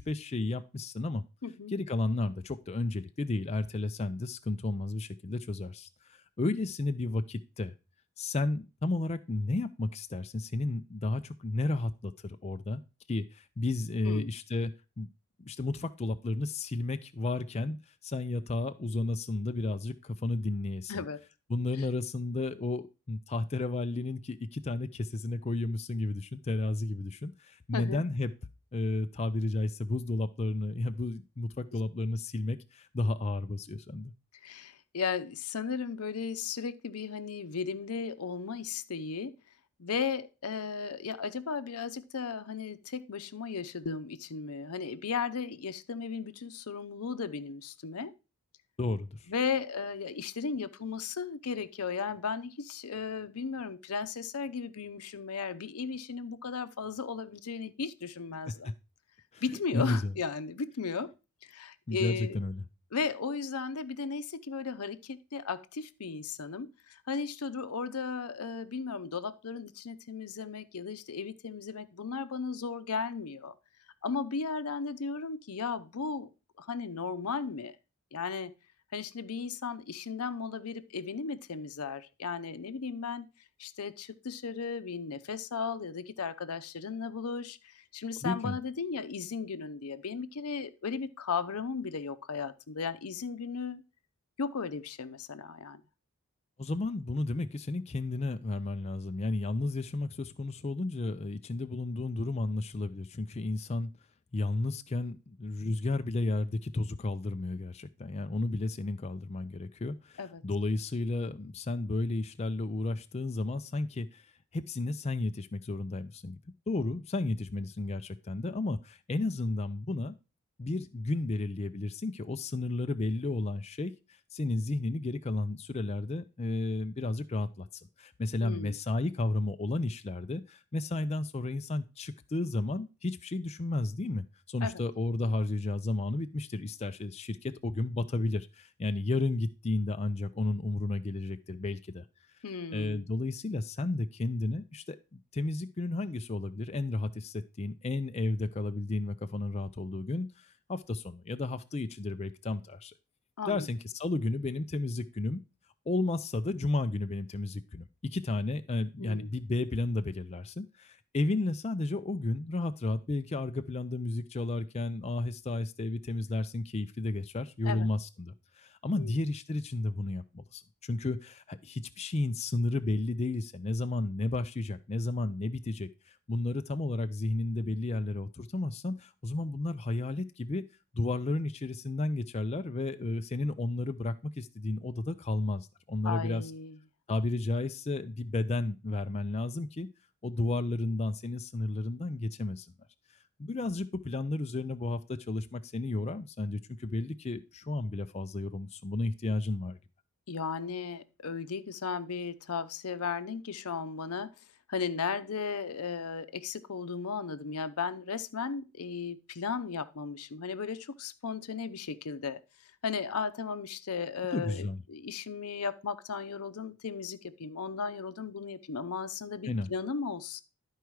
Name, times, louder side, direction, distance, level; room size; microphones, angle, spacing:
voice 1, 0.0-1.2 1.7-7.7 8.2-12.8 13.1-15.1 15.4-21.0 21.5-28.3 28.7-34.1 48.8-49.3 59.3-59.4 59.7-60.1 61.9-62.6 88.2-88.6 96.6-103.9 104.3-114.2 114.5-116.4 116.7-120.2 120.6-123.9 124.3-142.1 142.7-152.9 153.5-155.4 155.9-180.7 180.9-186.4 187.1-189.9 190.2-192.7 193.4-199.8 214.3-214.8 219.4-219.7, left 2 dB, 30° left, 0.4 m, -33 dB
voice 2, 1.4-1.7 14.0-14.3 20.9-21.2 21.8-21.9 27.7-28.0 34.4-39.3 39.8-48.1 49.3-58.7 59.4-61.1 61.4-62.4 62.9-73.5 74.0-76.3 76.6-77.7 78.1-78.5 78.9-83.3 83.6-93.8 94.4-95.8 110.2-110.4 128.4-128.8 134.6-134.8 142.4-143.1 153.4-153.7 159.0-159.3 167.6-167.9 169.0-169.1 186.0-186.8 200.3-204.3 204.7-212.4 212.8-220.4, left 5 dB, 85° left, 0.7 m, -35 dB
11.5 x 4.7 x 4.7 m
head